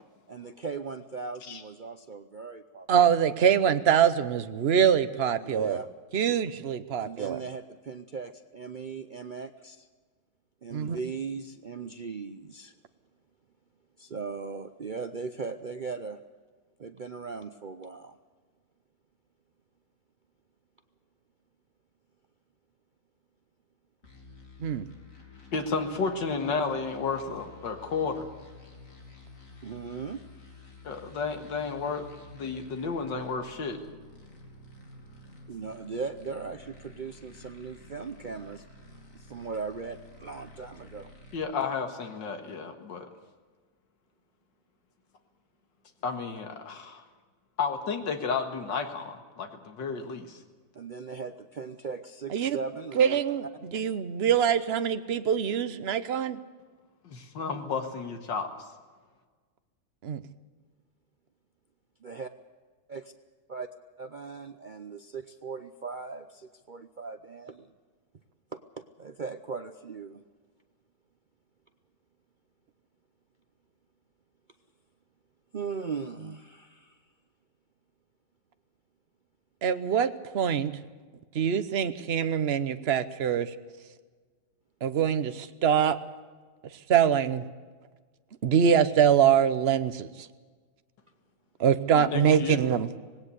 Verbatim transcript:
And the K one thousand was also very popular. Oh, the K one thousand was really popular, yeah. Hugely popular. And then they had the Pentax M E, M X, M Vs, mm-hmm. M Gs. So yeah, they've had they got a they've been around for a while. Hmm. It's unfortunate now they ain't worth a, a quarter. Mm-hmm. Uh, they they ain't worth the the new ones ain't worth shit. No, they're they're actually producing some new film cameras, from what I read a long time ago. Yeah, I have seen that. Yeah, but I mean, uh, I would think they could outdo Nikon, like at the very least. And then they had the Pentax six seven. Are you seven, kidding? Do you realize how many people use Nikon? I'm busting your chops. Mm. They had X five seven and the six forty-five, six forty-five N. They've had quite a few. Hmm. At what point do you think camera manufacturers are going to stop selling D S L R lenses or stop next making year. them?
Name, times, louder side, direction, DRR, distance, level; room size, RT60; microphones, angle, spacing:
voice 1, 0.3-2.9 5.3-5.9 6.3-6.4 7.0-9.9 10.6-12.7 14.0-16.2 16.8-18.2 29.6-30.2 35.5-38.6 39.1-41.1 50.7-53.2 62.0-62.3 62.9-63.0 63.5-63.7 64.0-67.7 68.5-70.2 75.5-77.0, right 5 dB, 80° right, 9 dB, 0.4 m, -38 dB
voice 2, 2.9-5.8 6.1-7.4 10.7-11.0 24.6-24.9 52.3-52.6 52.9-53.5 53.7-56.4 60.0-60.2 79.6-80.7 81.3-83.5 84.8-86.0 86.9-87.4 88.4-90.3 91.6-92.9, right 8 dB, 45° right, 12 dB, 0.9 m, -24 dB
sound 1, 24.0-41.4, left 2 dB, 45° left, 3.4 m, -51 dB
voice 3, 25.5-28.2 30.8-32.1 32.3-33.8 41.3-43.1 46.0-47.0 47.6-50.4 57.0-58.5 91.9-92.6, left 5 dB, 85° left, 6 dB, 2.3 m, -32 dB
19.0 x 17.5 x 8.2 m, 1.5 s
omnidirectional pair, 1.9 m